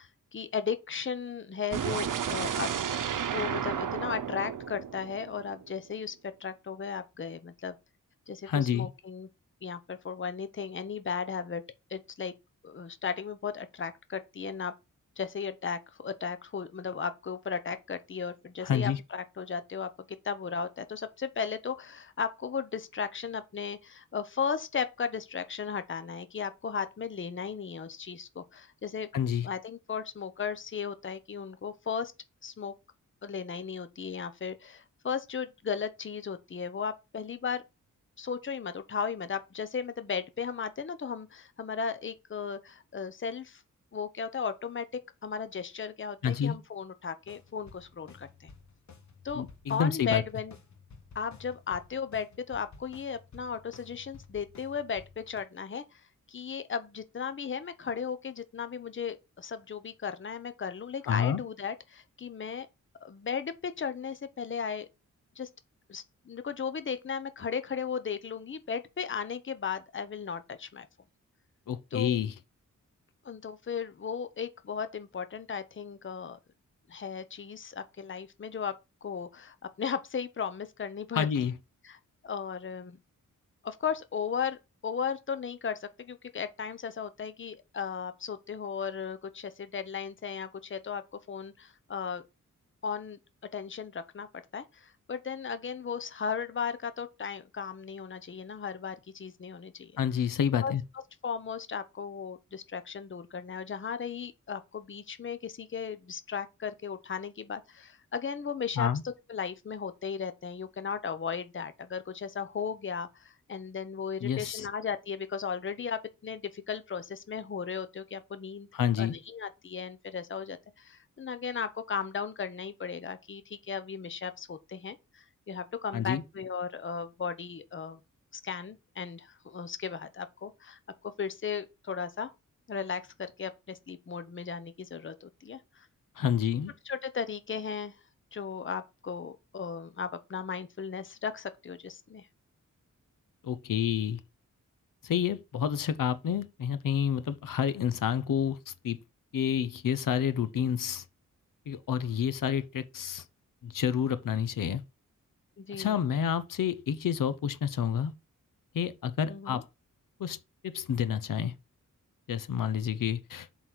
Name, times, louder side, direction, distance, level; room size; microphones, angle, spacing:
voice 1, 0.0-2.7 3.3-7.7 8.3-9.3 9.6-11.6 11.9-12.3 12.6-14.7 15.2-29.1 29.4-32.1 32.4-32.7 33.2-37.6 38.2-43.6 43.9-44.9 45.2-48.5 49.2-49.4 49.7-50.6 51.1-55.8 56.3-62.7 63.0-64.9 65.4-65.5 65.9-70.9 71.9-72.2 73.2-76.4 76.9-81.3 81.8-83.0 83.6-92.2 92.8-93.2 93.5-94.3 94.5-99.9 100.6-100.7 101.2-118.7 119.0-128.0 128.3-132.3 132.7-135.9 136.9-138.0 138.3-142.3 155.6-156.0 159.3-159.6, left 6 dB, 40° left, 0.8 m, -36 dB
sound 1, 1.7-5.7, right 8 dB, 75° right, 0.8 m, -32 dB
voice 2, 8.5-8.9 18.6-19.0 29.1-29.5 46.2-46.6 49.3-50.2 61.1-61.4 71.7-72.3 81.1-81.6 100.0-100.8 108.8-109.0 114.2-114.7 118.7-119.1 125.9-126.2 136.2-136.7 143.4-144.2 145.0-149.0 149.3-151.0 151.7-153.2 153.6-154.8 155.7-158.1 158.7-159.7 160.2-160.4 160.6-161.5 162.3-163.5, left 8 dB, 85° left, 0.8 m, -29 dB
sound 2, 47.2-55.4, left 5 dB, 60° left, 1.3 m, -53 dB
7.9 x 4.1 x 6.1 m
wide cardioid pair, 135°, 32 cm